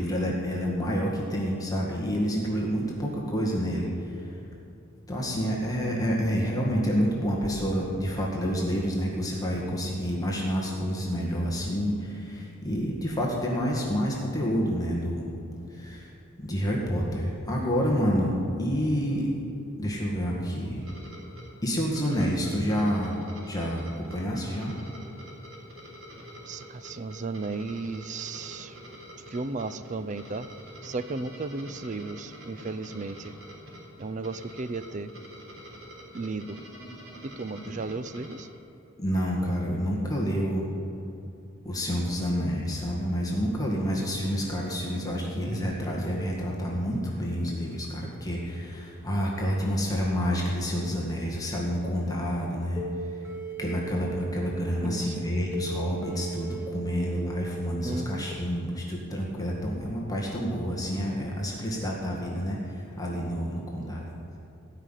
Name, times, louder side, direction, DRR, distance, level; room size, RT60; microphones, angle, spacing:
voice 1, 0.0-4.4 5.1-15.3 15.7-16.1 16.4-19.3 19.8-20.8 21.6-23.1 23.5-24.7 39.0-40.6 41.7-52.8 53.1-53.2 53.6-64.1, equal, 15° left, -3 dB, 1.9 m, -28 dB
sound 1, 20.8-38.4, equal, 75° right, 3.8 m, -46 dB
voice 2, 26.5-28.8 29.3-30.5 30.8-33.3 34.0-35.1 36.1-36.6 37.2-38.5 54.8-55.2 57.8-58.3, right 3 dB, 35° right, 14 dB, 0.5 m, -34 dB
sound 2, 52.8-58.3, right 2 dB, 10° right, 1.8 m, -38 dB
17.5 x 5.9 x 10.0 m, 2.8 s
head